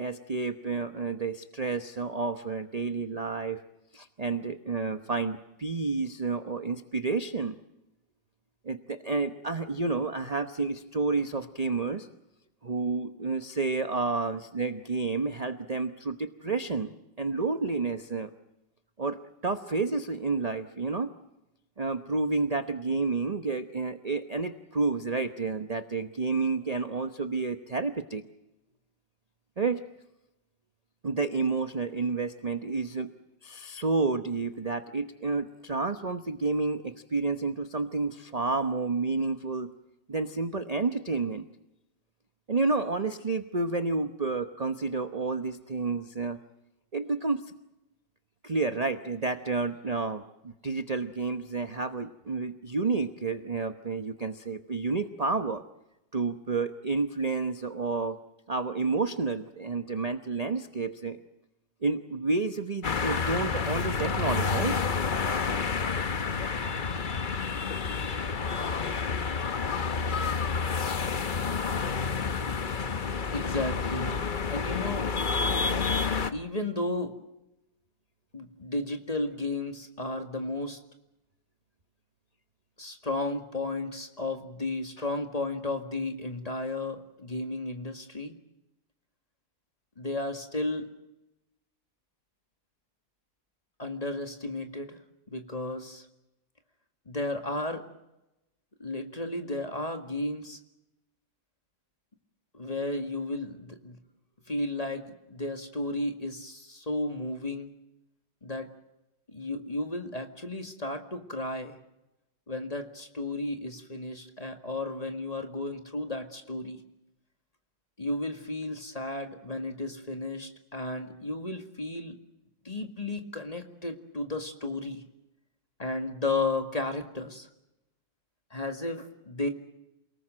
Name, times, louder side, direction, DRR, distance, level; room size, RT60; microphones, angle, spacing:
voice 1, 0.0-3.6 3.9-7.6 8.6-12.1 12.6-16.9 17.2-18.3 19.0-21.1 21.8-28.2 29.6-29.8 31.0-33.1 33.4-39.7 40.1-41.5 42.5-46.4 46.9-47.4 48.4-55.6 56.1-58.2 58.5-61.2 61.8-64.8, right 4 dB, 30° right, 9 dB, 0.8 m, -30 dB
sound 1, 62.8-76.3, left 5 dB, 40° left, 0.8 m, -29 dB
voice 2, 73.3-74.3 74.5-75.1 76.3-77.2 78.3-80.8 82.8-88.4 90.0-90.9 93.8-95.0 95.3-96.1 97.1-97.8 98.8-100.6 102.5-104.0 104.5-107.7 108.4-108.7 109.3-111.8 112.5-116.8 118.0-122.2 122.6-125.0 125.8-127.5 128.5-129.5, left 2 dB, 20° left, 5 dB, 2.0 m, -33 dB
28.5 x 19.0 x 7.6 m, 0.93 s
omnidirectional pair, 2.0 m